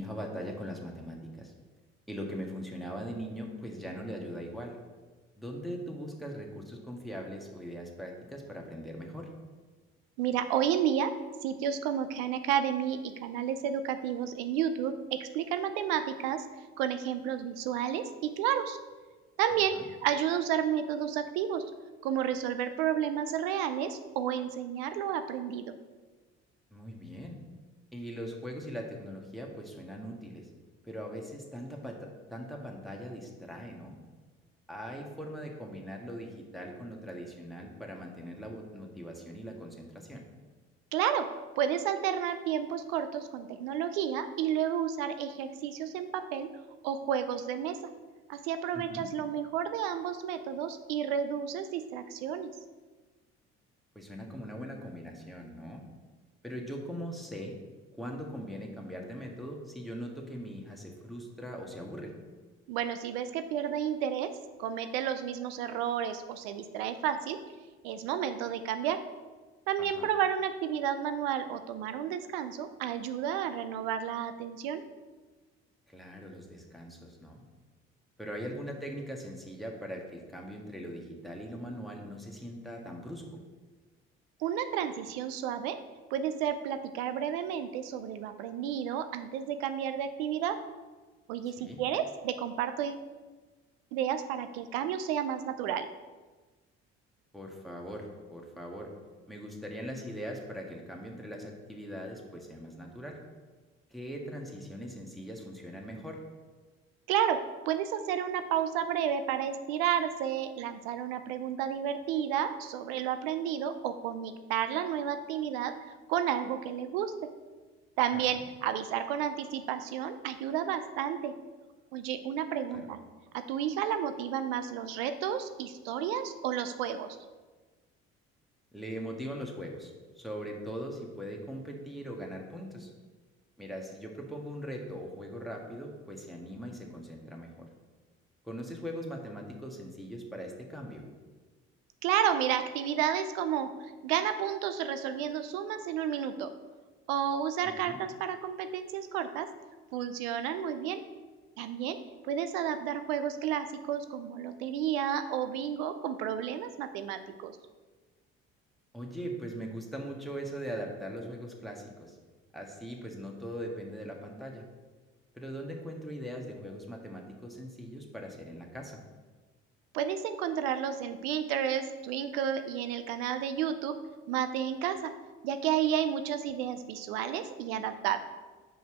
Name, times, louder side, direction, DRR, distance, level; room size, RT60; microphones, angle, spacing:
voice 1, 0.0-1.5 2.1-4.8 5.4-9.3 19.7-19.9 26.7-27.4 27.9-30.5 30.8-34.0 34.7-40.3 48.7-49.1 53.9-55.8 56.4-57.5 58.0-62.1 69.9-70.1 75.9-77.4 78.2-83.2 91.6-91.8 97.3-98.9 99.3-103.2 103.9-106.2 118.1-118.4 122.7-122.9 128.7-132.9 133.6-137.5 138.4-141.0 147.8-148.0 158.9-162.2 162.5-164.6 165.3-169.0, equal, ahead, 0 dB, 1.6 m, -41 dB
voice 2, 10.2-11.1 11.4-16.5 16.8-18.8 19.4-21.6 22.0-25.8 40.9-46.5 46.8-47.8 48.3-52.5 62.7-67.4 67.8-69.1 69.7-74.8 84.4-85.8 86.1-90.6 91.3-93.0 93.9-95.9 107.1-115.8 116.1-117.2 118.0-121.3 121.9-123.0 123.3-127.2 142.0-146.5 147.1-149.5 149.9-151.1 151.6-157.6 169.9-174.0 174.3-175.1 175.4-178.2, right 9 dB, 90° right, 10 dB, 0.5 m, -31 dB
5.1 x 4.9 x 6.1 m, 1.3 s
supercardioid pair, 70°, 29 cm